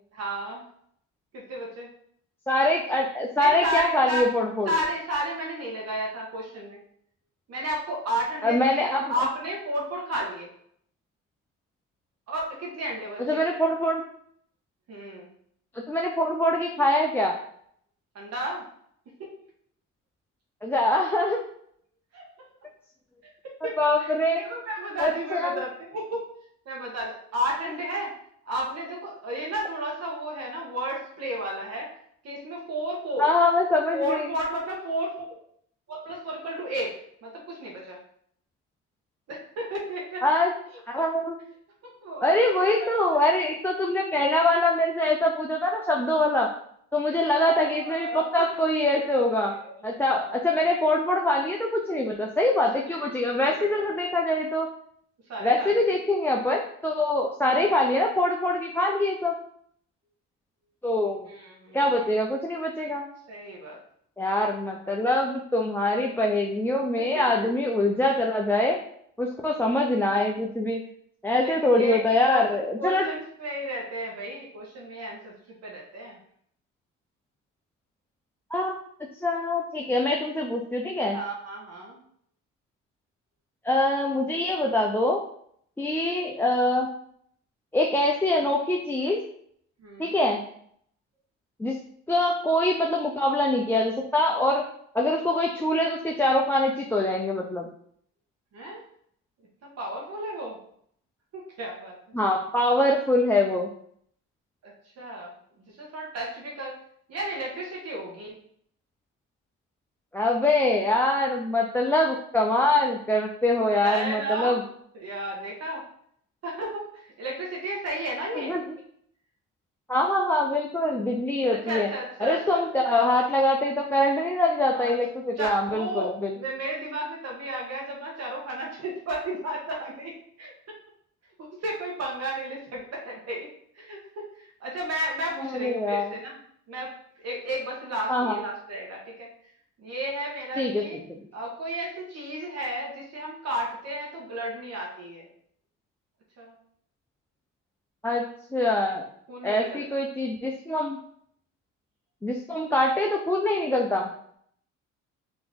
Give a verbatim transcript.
हाँ कितने बचे? सारे अ- नहीं सारे क्या सारे खा लिए सारे फोड़ फोड़? सारे सारे मैंने नहीं लगाया था क्वेश्चन में। मैंने आपको आठ अब अंडे मैंने दिए, अब आपने फोड़ फोड़ खा लिए। और कितने अंडे अच्छा बचे? मैंने फोड़ फोड़ हम्म। तो मैंने फोड़ फोड़ के खाया क्या? अंडा। अच्छा बाप रे। देखो मैं बताती हूँ, मैं अच्छा बताती हूँ मैं बता रही हूँ। आठ अंडे हैं। आपने देखो ये ना थोड़ा सा वो है ना, वर्ड्स प्ले वाला है कि इसमें फोर फोर हाँ हाँ मैं समझ फोर गई। फोर मतलब four four four plus four equal to eight, मतलब कुछ नहीं बचा। आज हाँ, अरे वही वही तो। बात है। अरे एक तो तुमने पहला वाला मेरे से ऐसा पूछा था ना शब्दों वाला, तो मुझे लगा था कि इसमें भी पक्का हाँ, कोई ऐसे होगा। अच्छा अच्छा मैंने फोड़ फोड़ खा लिए तो कुछ नहीं बचा, सही बात है, क्यों बचेगा वैसे भी अगर देखा जाए तो। सारे खा वैसे भी लिए। देखेंगे अपन तो सारे ही खा लिए ना, फोड़ फोड़ के खा लिए सब। तो हम्म क्या हम्म बचेगा, कुछ नहीं बचेगा। सही बात। यार मतलब तुम्हारी पहेलियों में आदमी उलझा चला जाए, उसको समझ ना आए कुछ भी। ऐसे लेकिन थोड़ी ये है होता कि यार। चलो क्वेश्चन में ही रहते हैं भाई, क्वेश्चन में आंसर छुपे रहते हैं। आ, अच्छा ठीक है मैं तुमसे पूछती हूँ, ठीक है। हाँ हाँ हाँ। आ, मुझे ये बता दो कि आ, एक ऐसी अनोखी चीज, ठीक हम्म। है, जिसका कोई मतलब मुकाबला नहीं किया जा सकता, और अगर उसको कोई छू ले तो उसके चारों खाने चित हो जाएंगे मतलब। हैं? इतना पावरफुल है वो? क्या बात है। हाँ पावरफुल है वो। अच्छा, जिसे थोड़ा टच भी कर, यार इलेक्ट्रिसिटी होगी। अबे यार मतलब कमाल करते हो यार है ना? मतलब। यार देखा। इलेक्ट्रिसिटी सही है ना ये? हाँ हाँ हाँ बिल्कुल बिजली अच्छा होती है। अच्छा अच्छा अरे उसको अच्छा हम अच्छा। अ, हाथ लगाते ही तो करंट नहीं लग जाता, हाँ इलेक्ट्रिसिटी, चा, हाँ बिल्कुल वो बिल्कुल। मे- मेरे दिमाग में तभी आ गया जब ना चारों खाना चित वाली बात आ गई। उससे कोई पंगा नहीं ले सकता है भाई। अच्छा मैं मैं पूछ रही अरे हूँ फिर यार। से ना। मैं एक एक बस लास्ट, हाँ ये हाँ लास्ट रहेगा, ठीक है। ये है मेरा ठीक है कि पूछो पूछो। अ, कोई ऐसी चीज है जिसे हम काटते हैं तो ब्लड नहीं आती है। अच्छा। अच्छा खून नहीं ऐसी निकलता। कोई चीज जिसको हम जिसको हम काटे तो खून नहीं निकलता?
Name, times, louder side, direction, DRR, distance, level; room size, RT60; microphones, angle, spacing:
voice 1, 0.1-0.6 1.3-1.9 3.4-4.3 4.7-6.8 7.5-10.5 12.3-13.4 14.9-15.3 18.1-18.6 19.2-19.3 22.1-22.2 23.6-23.7 24.0-26.2 26.6-28.1 28.4-31.9 32.2-33.3 33.9-35.4 35.9-36.9 37.2-38.0 39.3-40.2 41.8-42.3 42.6-42.9 47.4-48.3 48.9-49.3 49.6-49.9 50.2-50.3 52.6-52.7 52.9-53.7 55.3-55.9 61.2-62.0 63.3-63.8 67.0-67.5 71.4-72.0 72.2-72.4 72.8-75.3 75.6-76.2 81.0-82.0 89.8-90.2 98.5-98.8 99.6-100.6 101.3-102.0 104.6-105.3 105.7-106.7 107.1-108.3 113.7-114.6 114.9-115.8 116.4-118.5 121.5-122.6 122.9-123.0 124.7-124.9 125.4-130.1 130.4-130.5 131.4-133.5 133.7-136.4 136.7-136.9 137.2-139.3 139.8-141.0 141.3-145.2 146.4-146.5 149.3-149.8, right 1 dB, 55° right, -2 dB, 1.2 m, -33 dB
voice 2, 2.5-4.7 8.4-9.1 13.2-14.0 15.7-17.4 20.6-21.4 23.8-24.4 25.0-25.6 33.2-34.3 40.2-40.5 40.9-41.3 42.2-46.5 46.9-49.5 49.8-54.7 55.4-59.3 60.8-61.3 61.7-63.1 64.2-68.8 69.2-70.8 71.2-73.1 78.5-78.8 79.2-81.2 83.6-85.2 85.8-86.9 87.7-89.2 90.0-90.4 91.6-91.8 92.1-94.7 94.9-97.7 102.1-103.7 110.1-114.6 118.3-118.6 119.9-121.9 122.2-126.4 135.4-136.1 138.1-138.4 140.6-140.8 148.0-148.2 148.5-149.0 149.4-151.0 152.2-154.1, left 1 dB, 5° left, -1 dB, 0.5 m, -24 dB
3.8 x 2.9 x 3.5 m, 0.65 s
supercardioid pair, 85°, 31 cm